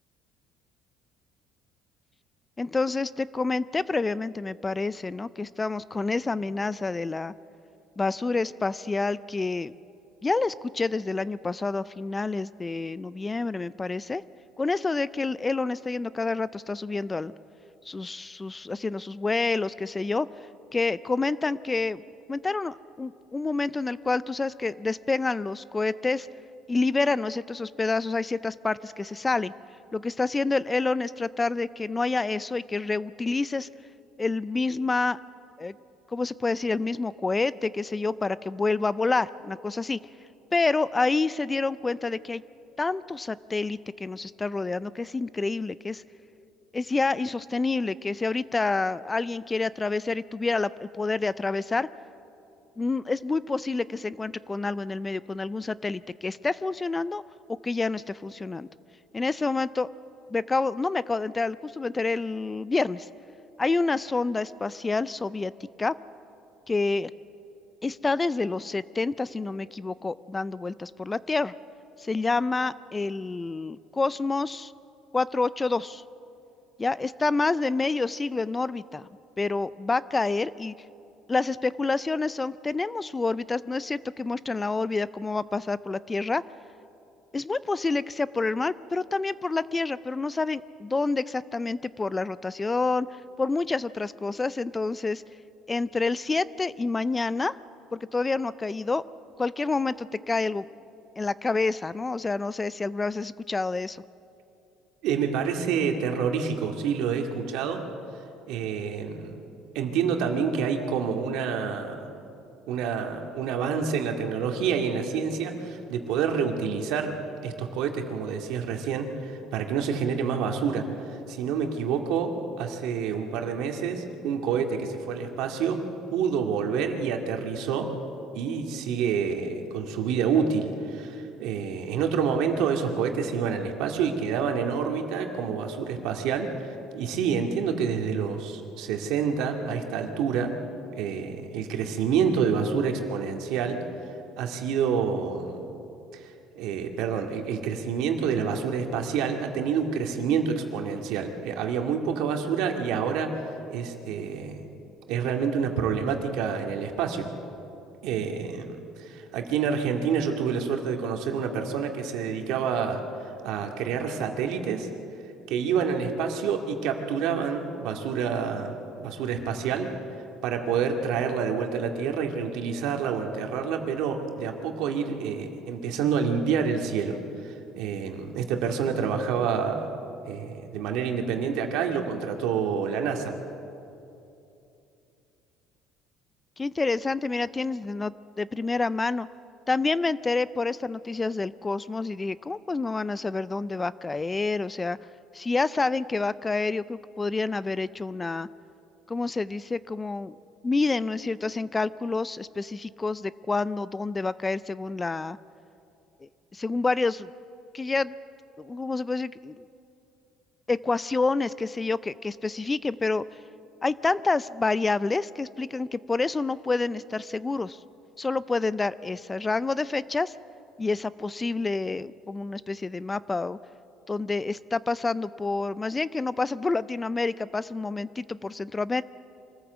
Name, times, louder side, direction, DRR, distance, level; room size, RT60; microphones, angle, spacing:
voice 1, 2.6-7.3 8.0-9.7 10.2-14.2 14.6-17.3 17.9-20.3 20.7-22.0 22.3-26.3 26.7-29.5 29.9-33.7 34.2-35.2 35.6-35.7 36.1-40.0 40.5-42.4 42.8-46.0 46.7-51.9 52.8-57.2 57.6-58.7 59.1-59.9 60.3-63.1 63.6-65.5 65.8-65.9 66.7-67.1 67.8-71.5 72.0-74.7 75.1-76.0 76.8-79.1 79.4-80.7 81.3-86.4 87.3-93.1 93.4-95.2 95.7-97.6 97.9-99.0 99.4-100.6 101.2-104.0 186.6-189.3 189.7-195.0 195.3-198.5 199.1-200.3 200.6-205.4 206.2-207.3 207.7-208.2 208.6-209.6 210.7-213.2 213.8-217.8 218.2-220.3 220.8-223.6 224.1-229.0, left 3 dB, 20° left, 18 dB, 0.4 m, -28 dB
voice 2, 105.0-107.8 108.5-109.4 109.7-112.1 112.7-117.1 117.4-120.8 121.1-122.3 122.6-125.8 126.1-127.9 128.3-136.5 136.9-140.5 140.9-143.8 144.4-145.6 146.1-154.7 155.1-157.3 158.0-164.9 165.5-169.9 170.4-177.2 177.4-179.9 180.3-183.3, right 6 dB, 75° right, 3 dB, 2.1 m, -28 dB
24.5 x 14.0 x 8.0 m, 2.8 s
cardioid pair, 105°, 0 cm